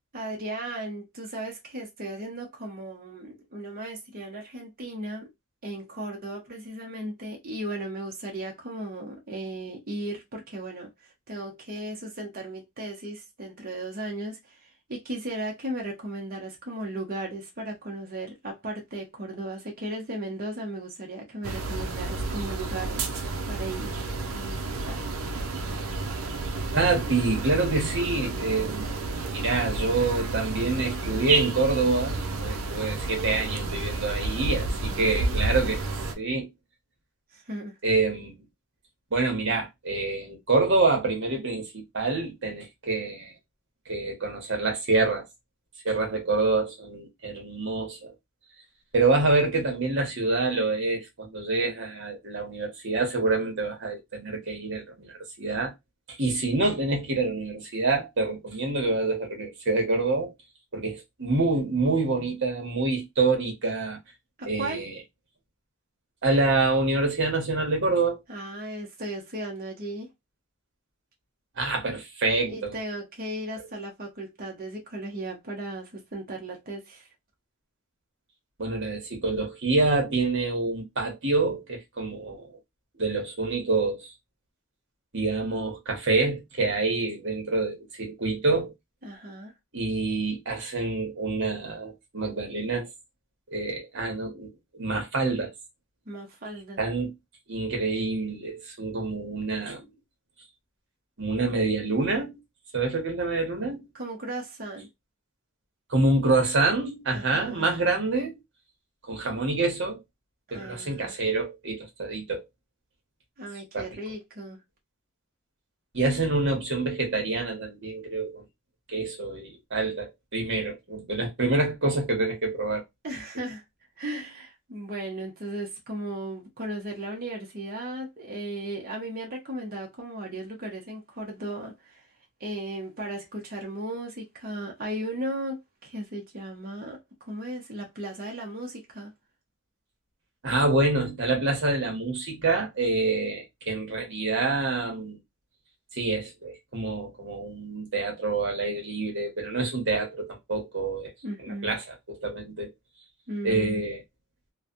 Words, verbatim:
Adrián, tú sabes que estoy haciendo como una maestría en Argentina, en Córdoba precisamente, y bueno, me gustaría como eh, ir porque bueno, tengo que sustentar mi tesis dentro de dos años y quisiera que me recomendaras como lugares para conocer aparte de Córdoba. Sé que eres de Mendoza, me gustaría que me recomendaras como lugares para ir a visitar. Nati, claro que sí. Eh, mirá, yo también estudié en Córdoba, estuve siete años viviendo ahí, así que claro que sí. Eh, bueno, mirá, eh, en Córdoba, primero y principal, tenés que, que conocer las sierras. Sierras de Córdoba son hermosas. Pero vas a ver que también la ciudad lo es. Cuando llegues a la universidad, seguramente vas a tener que ir a la universidad. Y si no tenés que ir a la universidad, te recomiendo que vayas a la Universidad de Córdoba, porque es muy, muy bonita, muy histórica. ¿A cuál? eh, a la Universidad Nacional de Córdoba. Ah, estoy estudiando allí. Ah, Y perfecto. tengo que ir hasta la Facultad de Psicología para sustentar la tesis. Bueno, la de psicología tiene un patio que es como de los únicos, digamos, cafés que hay dentro del circuito Ajá. y hacen unas magdalenas, eh, ah, no, mafaldas, Mafalda. tan increíbles, son como una, como una media luna, ¿sabes lo que es la media luna? Como croissant. Como un croissant, ajá, Ajá. más grande, con jamón y queso, pero lo hacen Ah, casero y tostadito, ay, qué súper rico. rico. Y hacen una opción vegetariana también, creo, con queso y palta, primero, de las primeras cosas que tenés que probar. Bueno, entonces como conocer la universidad, eh, a mí me han recomendado como varios lugares en Córdoba eh, para escuchar música. Hay uno que se llama, ¿cómo es? La Plaza de la Música. Ah, bueno, está la Plaza de la Música, eh, que en realidad mm, sí es, es como, como un teatro al aire libre, pero no es un teatro tampoco, es una Ujú. plaza justamente. Mm, Eh,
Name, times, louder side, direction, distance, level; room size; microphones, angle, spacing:
voice 1, 0.1-5.3 5.6-10.9 11.3-25.1 34.9-35.4 37.3-37.7 64.4-64.8 68.3-70.1 72.4-77.1 89.0-89.5 96.1-96.8 103.9-104.9 107.1-107.7 110.5-111.2 113.4-114.6 123.0-123.6 124.0-132.0 132.4-139.1 151.2-151.7 153.3-153.8, right 1 dB, 45° right, 0.9 m, -36 dB
sound 1, 21.4-36.2, right 3 dB, 85° right, 0.7 m, -31 dB
voice 2, 26.7-28.9 29.3-35.8 36.1-36.5 37.8-38.4 39.1-43.3 43.9-45.2 45.8-48.1 48.9-55.7 56.2-60.3 60.7-64.0 64.4-65.0 66.2-68.2 71.6-72.8 78.6-82.6 83.0-84.1 85.1-88.7 89.7-92.9 93.5-95.5 96.8-97.1 97.5-99.9 101.2-102.4 102.7-103.8 105.9-108.4 109.1-110.0 110.5-112.4 113.7-113.9 115.9-118.4 118.9-122.8 140.4-145.2 145.9-151.1 151.4-152.7 153.4-154.0, right 3 dB, 60° right, 1.3 m, -26 dB
3.2 x 2.2 x 2.5 m
head